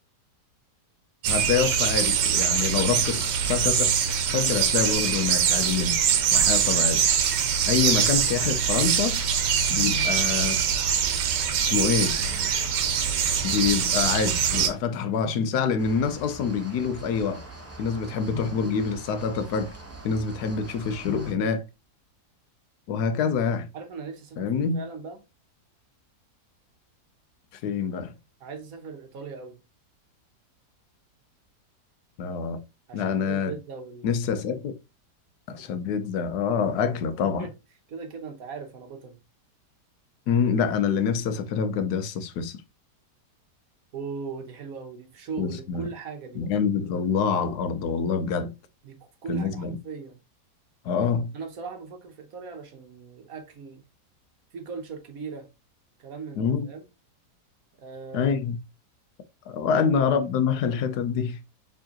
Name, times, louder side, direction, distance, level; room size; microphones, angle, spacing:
Birds in Tree, 1.2-14.7, right 8 dB, 85° right, 1.4 m, -23 dB
voice 1, 1.3-3.9 4.3-6.0 6.3-7.1 7.6-9.2 9.7-10.6 11.6-12.2 13.4-17.4 17.8-19.7 20.0-21.6 22.9-23.7 24.4-24.8 27.6-28.1 32.2-32.6 32.9-33.5 34.0-34.7 35.5-37.5 40.3-42.6 45.4-45.9 46.3-48.5 49.3-49.8 50.8-51.3 56.4-56.7 58.1-58.6 59.5-61.4, left 6 dB, 75° left, 1.2 m, -26 dB
sound 1, 15.8-21.3, right 2 dB, 15° right, 0.5 m, -43 dB
voice 2, 23.7-25.2 28.4-29.6 32.9-34.2 35.7-36.0 37.4-37.5 37.9-39.2 43.9-46.5 48.8-49.0 49.2-50.2 51.3-53.8 54.5-55.5 56.0-56.8 57.8-58.3 59.7-60.1, right 5 dB, 60° right, 1.3 m, -39 dB
4.5 x 3.7 x 2.9 m
omnidirectional pair, 1.8 m